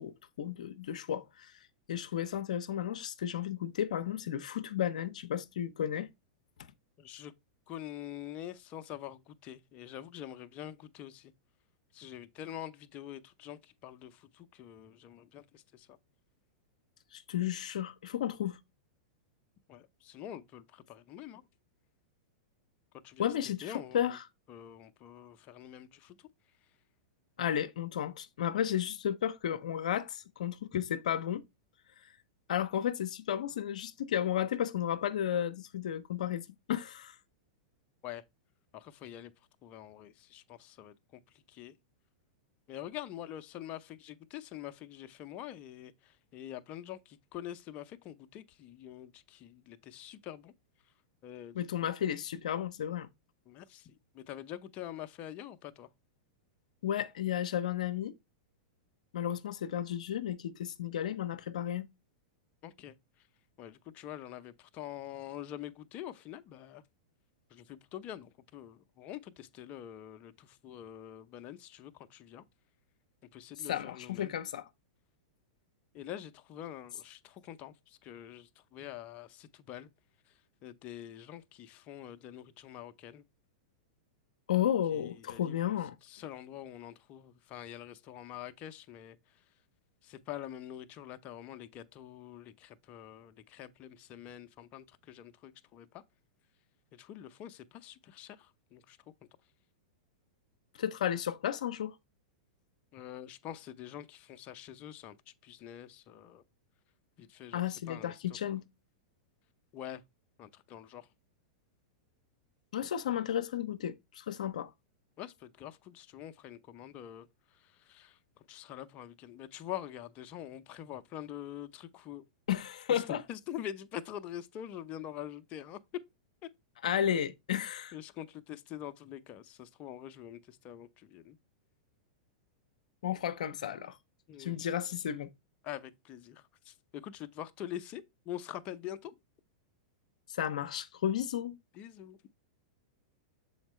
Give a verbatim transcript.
trop trop de de choix et je trouvais ça intéressant. Maintenant, ce que j'ai envie de goûter, par exemple, c'est le foutou banane, je sais pas si tu connais? Je connais sans avoir goûté. Et j'avoue que j'aimerais bien goûter aussi. Parce que j'ai vu tellement de vidéos et tout de gens qui parlent de foutou que j'aimerais bien tester ça. Je te jure, il faut qu'on trouve. Ouais. Sinon, on peut le préparer nous-mêmes, hein. Quand tu viens Ouais, mais cet j'ai été, toujours on peur. peut, on peut faire nous-mêmes du foutou. Allez, on tente. Mais après, j'ai juste peur qu'on rate, qu'on trouve que c'est pas bon, alors qu'en fait, c'est super bon, c'est juste nous qui avons raté parce qu'on n'aura pas de, de truc de comparaison. Ouais. Après, faut y aller pour trouver en vrai. Si je pense que ça va être compliqué. Mais regarde, moi, le seul mafé que j'ai goûté, c'est le mafé que j'ai fait moi. Et et il y a plein de gens qui connaissent le mafé, qui ont goûté, qui ont dit qu'il était super bon. Euh, Mais du ton coup, mafé, il est super bon, c'est vrai. merci. Mais t'avais déjà goûté un mafé ailleurs ou pas, toi? Ouais, il y a- j'avais un ami, malheureusement, c'est perdu de vue, mais qui était sénégalais, il m'en a préparé un. Ok. Ouais, du coup, tu vois, j'en avais pourtant jamais goûté. Au final, bah, je le fais plutôt bien. Donc, on peut, on peut tester le, le tofu euh, banane si tu veux quand tu viens. On peut essayer de le Ça faire marche, on fait nous-mêmes. comme ça. Et là, j'ai trouvé un... Je suis trop content parce que j'ai trouvé à Setoubal euh, des gens qui font euh, de la nourriture marocaine. Oh, Qui la trop livrent. C'est bien. le seul endroit où on en trouve. Enfin, il y a le restaurant Marrakech, mais c'est pas la même nourriture. Là, t'as vraiment les gâteaux, les crêpes, euh, les crêpes, les msemen, enfin plein de trucs que j'aime trop et que je trouvais pas. Et du coup, ils le font et c'est pas super cher. Donc, je suis trop content. Peut-être aller sur place un jour. Euh, je pense que c'est des gens qui font ça chez eux. C'est un petit business. euh, vite fait, genre, Ah, c'est c'est pas les un Dark resto, Kitchen. quoi. Ouais, un truc dans le genre. Ouais, ça, ça m'intéresserait de goûter. Ce serait sympa. Ouais, ça peut être grave cool. Si tu veux, on fera une commande euh, quand tu seras là pour un week-end. Mais tu vois, regarde, déjà, on prévoit plein de trucs où. Je t'avais je t'avais dit pas trop de resto, je viens d'en rajouter un. Allez, Et je compte le tester dans tous les cas. Si ça se trouve, en vrai, je vais me tester avant que tu viennes. on fera comme ça alors. Tu me diras si c'est bon. Avec plaisir. Écoute, je vais devoir te laisser. On se rappelle bientôt. Ça marche. Gros bisous. Bisous.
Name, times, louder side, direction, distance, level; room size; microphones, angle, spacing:
voice 1, 0.0-1.5 1.9-6.1 17.1-18.6 23.2-24.2 27.4-31.4 32.0-32.1 32.5-37.2 51.5-53.1 56.8-58.1 59.1-61.9 73.6-74.7 84.5-86.0 100.8-102.0 107.5-108.6 112.7-114.7 122.5-123.2 126.8-128.0 133.0-134.0 134.4-135.3 140.3-141.6, left 10 dB, 75° left, 0.6 m, -33 dB
voice 2, 7.0-7.3 7.7-11.3 11.9-16.0 19.7-21.4 23.0-23.3 23.6-24.1 24.5-26.3 28.6-28.7 38.0-38.2 38.7-39.3 39.6-41.2 41.5-41.7 42.7-50.5 51.2-51.6 53.5-55.9 62.6-62.9 63.6-66.8 67.5-72.4 73.3-74.3 75.9-79.9 80.6-83.2 84.9-85.6 86.0-89.2 90.0-96.0 96.9-99.0 102.9-106.4 107.2-107.6 107.9-108.4 109.7-110.0 110.4-111.1 115.2-117.3 117.5-118.2 118.5-122.2 122.9-125.8 127.9-131.4 134.3-134.6 135.6-139.1 141.7-142.2, left 11 dB, 40° left, 0.7 m, -45 dB
7.2 x 4.4 x 3.1 m
hypercardioid pair, 120°, 4 cm